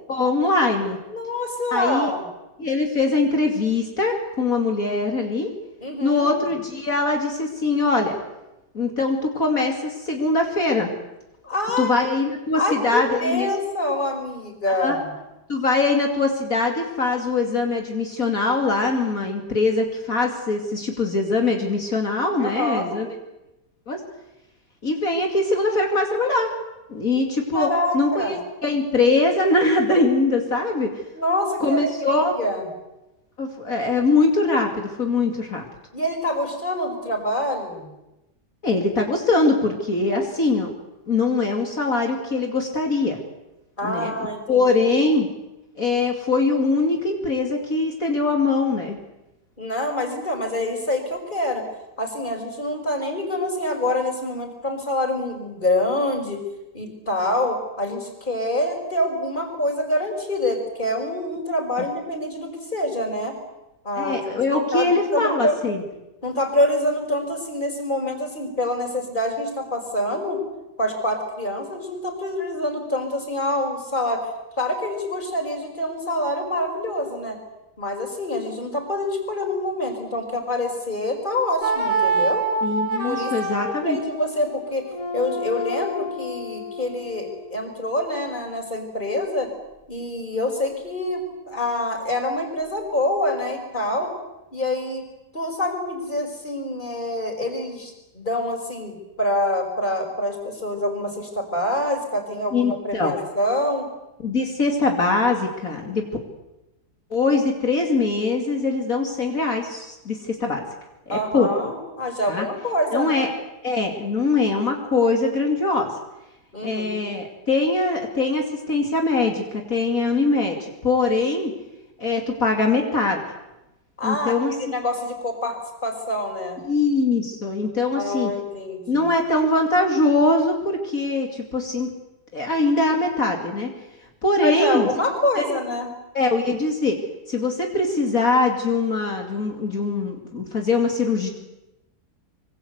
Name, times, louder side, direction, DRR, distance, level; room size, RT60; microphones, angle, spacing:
voice 1, 0.1-1.0 1.7-2.1 2.6-5.5 6.0-8.2 8.7-10.9 11.8-13.5 14.7-15.0 15.5-23.1 23.9-24.0 24.8-26.5 26.9-30.9 31.6-32.4 33.4-35.6 38.6-40.7 41.1-43.2 43.8-44.1 44.5-45.3 45.8-49.0 64.0-65.8 82.6-84.0 102.5-103.1 104.2-106.0 107.1-110.6 111.1-111.5 112.3-112.5 112.9-113.3 113.6-115.9 116.6-121.5 122.0-123.2 124.0-124.5 126.6-128.3 128.9-131.9 132.3-133.7 134.2-134.9 135.4-135.5 136.1-137.0 137.3-141.3, left 3 dB, 55° left, 2 dB, 3.0 m, -22 dB
voice 2, 1.1-2.3 5.8-6.4 11.4-12.0 12.5-15.1 22.4-22.9 27.5-28.4 31.1-32.7 35.9-37.9 43.8-44.7 49.6-51.7 52.0-56.4 56.7-63.4 63.8-65.6 66.2-70.4 70.8-74.3 74.6-77.4 77.8-82.4 83.0-83.3 83.6-84.9 85.1-89.5 89.9-94.1 94.5-95.0 95.3-103.9 111.1-113.3 116.5-117.0 124.0-126.6 127.9-129.1 134.4-135.9, left 1 dB, 30° left, 3 dB, 5.4 m, -26 dB
sound 1, 81.6-87.5, right 2 dB, 20° right, 4.7 m, -27 dB
25.5 x 24.5 x 8.1 m, 0.96 s
omnidirectional pair, 1.8 m